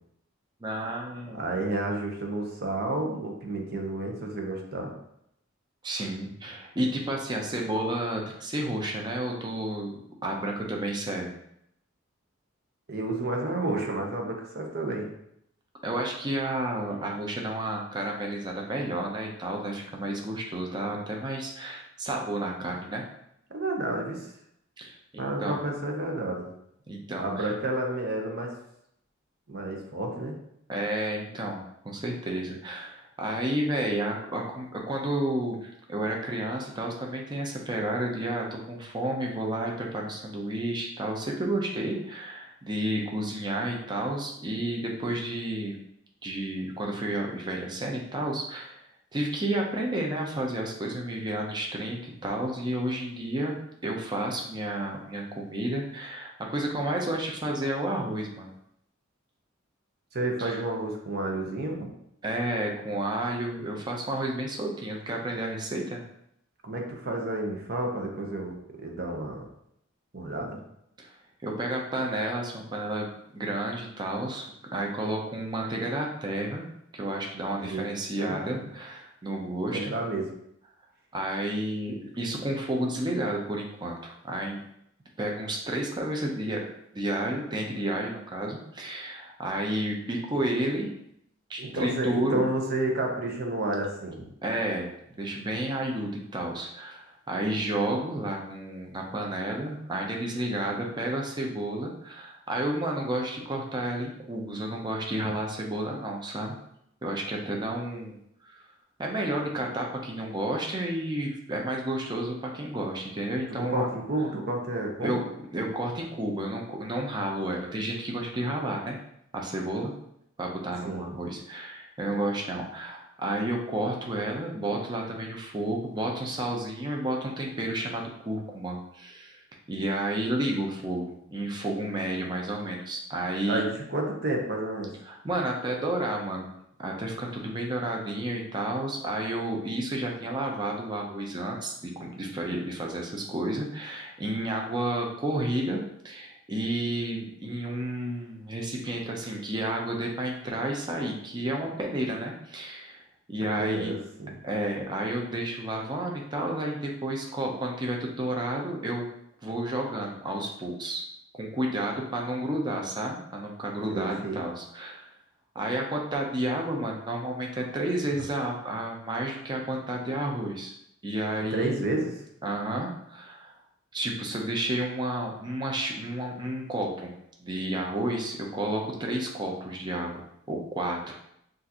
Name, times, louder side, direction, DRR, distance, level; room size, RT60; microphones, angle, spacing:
voice 1, 0.6-1.4 5.8-11.4 15.8-23.0 24.8-25.6 26.9-27.6 30.7-45.8 46.2-48.8 49.1-53.6 53.8-58.5 60.4-60.6 62.2-66.0 71.0-71.2 71.4-74.5 74.7-76.7 76.9-79.9 81.1-84.6 85.2-86.6 86.9-90.9 91.5-92.4 94.4-94.9 95.2-106.5 107.0-108.2 108.4-108.6 109.0-113.9 115.0-115.3 115.5-119.0 119.3-119.9 120.4-129.4 129.7-133.6 135.0-136.5 136.8-153.0 153.3-154.0 154.4-159.1 159.4-161.0 161.4-165.1 165.5-170.7 171.0-171.8 172.4-173.5 173.9-177.1 177.4-180.2 180.5-181.1, right 1 dB, 20° right, 0 dB, 0.6 m, -31 dB
voice 2, 1.3-4.9 12.9-15.1 23.5-24.3 25.2-26.5 27.2-28.5 29.5-30.3 60.1-61.9 66.6-69.5 70.1-70.6 77.6-77.9 78.2-78.4 79.7-80.3 91.6-94.3 97.3-97.6 113.5-115.3 120.8-121.1 133.5-134.9 153.4-154.3 163.9-164.4 171.5-172.1, right 2 dB, 50° right, 1 dB, 0.8 m, -30 dB
6.2 x 2.5 x 2.9 m, 0.75 s
head